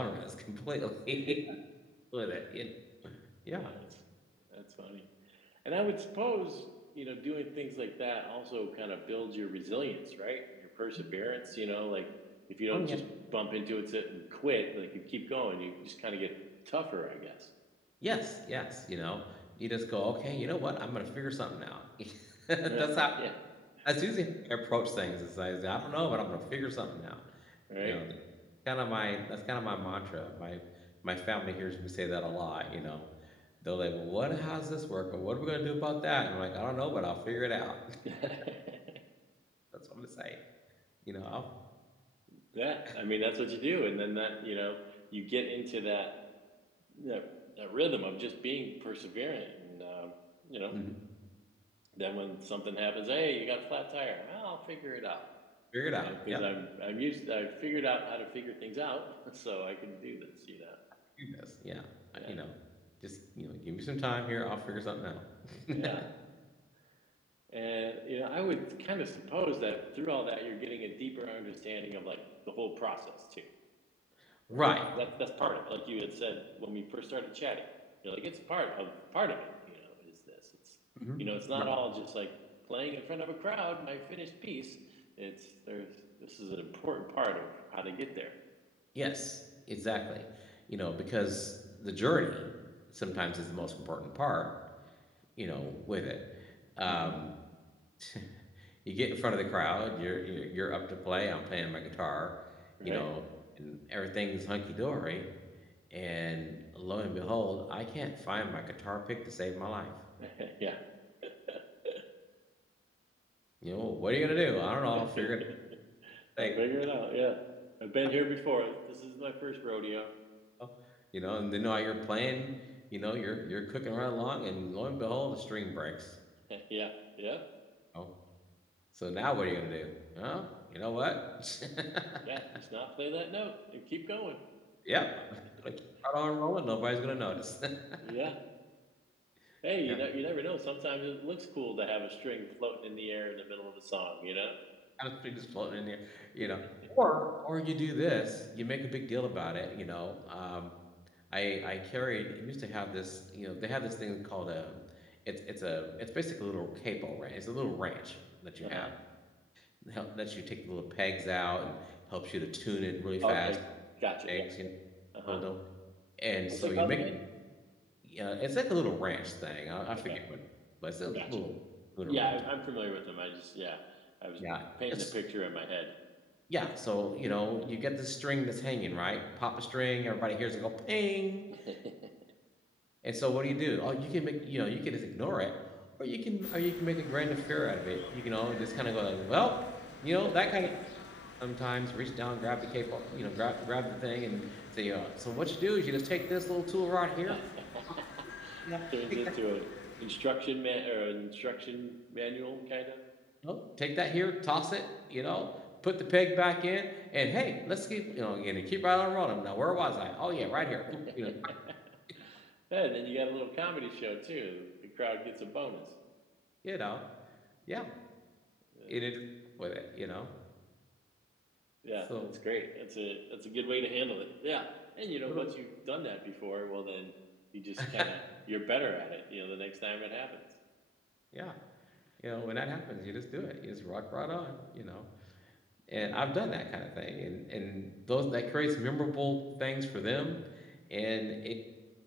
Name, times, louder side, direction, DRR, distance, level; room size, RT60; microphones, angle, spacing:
voice 1, 0.0-1.3 2.1-2.7 3.0-3.7 12.7-13.0 18.0-23.1 23.8-27.6 27.8-28.1 28.7-30.6 31.0-33.4 33.6-38.0 39.9-40.4 41.1-41.4 50.7-50.9 55.7-56.4 61.2-61.8 62.3-62.5 63.0-65.8 74.5-74.9 81.0-81.2 81.5-81.6 88.9-89.4 89.7-92.5 92.9-94.5 95.4-97.3 98.0-98.3 98.6-102.3 102.8-103.2 103.6-105.2 105.9-109.9 113.6-115.4 116.4-116.5 120.6-120.7 121.1-122.5 122.9-126.2 127.9-128.1 128.9-132.0 134.8-135.7 136.0-137.7 139.9-140.0 145.0-146.6 146.9-150.7 151.3-154.8 155.3-158.2 158.4-158.9 159.6-163.5 164.3-164.7 165.3-165.5 166.2-167.0 168.0-170.4 170.8-171.5 172.0-172.3 174.4-174.6 175.0-175.1 176.5-181.4 183.0-185.5 186.0-189.5 190.0-190.7 191.4-197.4 198.7-198.8 203.4-205.5 205.8-210.8 211.2-211.3 216.6-217.0 217.7-217.9 218.9-219.2 219.6-220.3 222.1-222.3 225.3-225.4 227.8-228.0 231.3-231.5 232.2-235.0 235.9-241.5, left 1 dB, 5° left, 2 dB, 0.8 m, -35 dB
voice 2, 4.5-5.1 5.4-6.7 7.0-12.1 12.6-13.0 13.3-16.3 16.7-17.5 22.7-23.3 23.8-23.9 27.7-28.0 38.0-39.0 42.3-44.8 45.1-46.1 46.9-47.2 47.6-50.1 50.5-50.8 52.0-55.2 55.9-59.0 59.3-60.8 62.1-62.4 65.7-66.0 67.5-72.2 72.5-73.5 74.5-74.7 75.0-77.6 78.0-80.4 80.7-80.8 81.2-82.3 82.7-84.8 85.2-85.9 86.3-88.4 96.9-97.2 102.8-103.1 110.2-110.8 111.2-112.0 114.9-115.5 116.0-117.4 117.8-120.1 126.5-126.9 127.2-127.4 132.3-134.4 138.0-138.4 139.6-144.5 146.4-146.5 158.6-158.9 163.2-163.6 164.0-164.4 165.1-165.4 166.5-167.2 169.9-170.2 171.1-171.4 172.1-173.8 174.2-174.4 174.8-175.9 181.5-182.1 190.2-190.3 197.3-197.4 197.7-199.7 200.0-203.0 210.5-210.6 211.2-211.3 212.1-215.8 218.7-219.0 221.8-224.7 225.0-227.1 227.5-228.2 228.5-230.4, right 2 dB, 35° right, 9 dB, 0.6 m, -37 dB
sound 1, 186.4-200.3, left 4 dB, 70° left, 0.7 m, -48 dB
9.6 x 5.8 x 6.4 m, 1.3 s
head